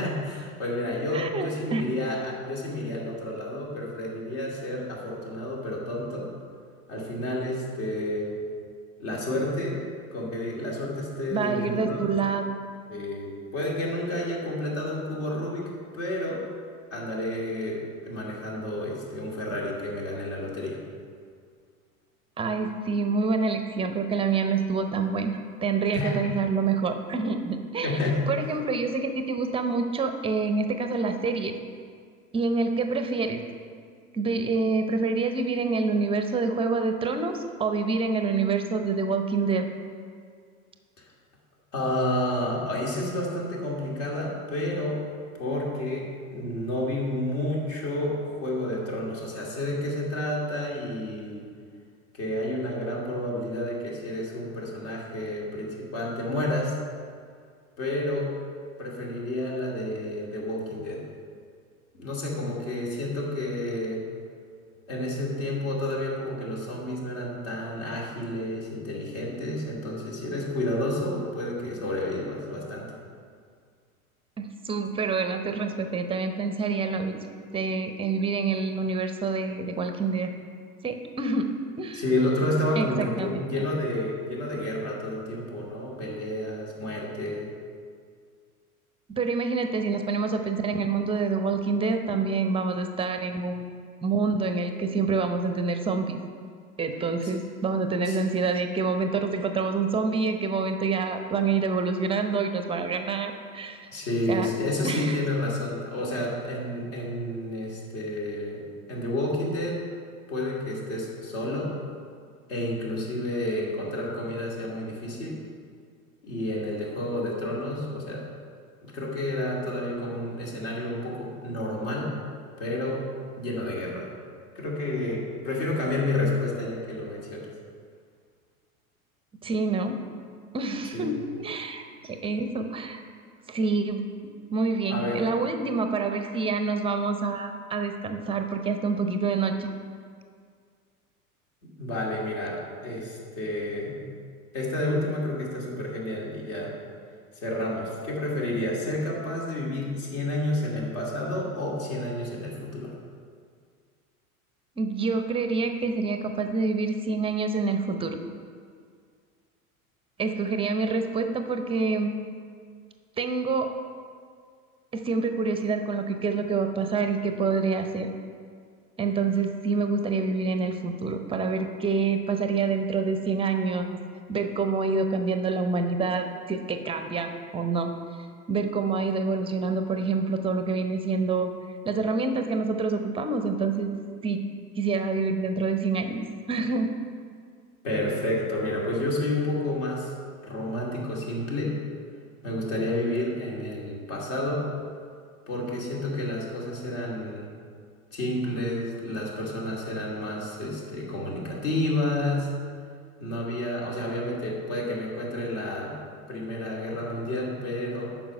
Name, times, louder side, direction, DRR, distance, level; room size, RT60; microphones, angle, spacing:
voice 1, 0.0-6.3 6.9-8.4 9.0-9.8 10.1-12.1 12.9-16.5 16.9-20.8 25.9-26.2 27.8-28.3 41.7-45.0 45.4-51.5 52.1-56.8 57.8-58.3 58.8-61.0 61.9-64.0 64.9-72.9 81.9-87.5 98.1-98.2 103.9-109.8 110.3-111.8 112.5-115.5 116.2-118.2 118.8-122.2 122.6-123.0 123.4-124.1 124.5-127.5 130.9-131.2 134.9-135.3 141.8-144.0 144.5-146.8 147.4-152.9 187.8-190.1 190.4-191.8 192.4-194.7 195.5-197.5 198.1-202.5 203.2-206.0 206.3-208.1, left 1 dB, 60° left, -3 dB, 2.5 m, -30 dB
voice 2, 1.1-1.8 11.3-12.6 22.4-28.0 28.3-31.6 32.3-33.4 34.1-39.7 74.4-77.2 77.5-80.3 80.8-81.5 81.8-82.0 82.7-83.4 89.1-93.7 94.0-96.2 96.8-103.8 104.3-104.5 104.8-105.2 129.4-130.0 130.5-133.0 133.5-134.0 134.5-139.7 154.8-158.2 160.2-162.1 163.2-163.7 164.9-168.1 169.0-174.0 174.3-177.9 178.5-181.5 181.8-183.9 184.2-184.4 184.8-186.9, right 4 dB, 15° right, 7 dB, 0.5 m, -27 dB
8.6 x 5.7 x 5.6 m, 2.1 s
figure-of-eight pair, 85°, 44 cm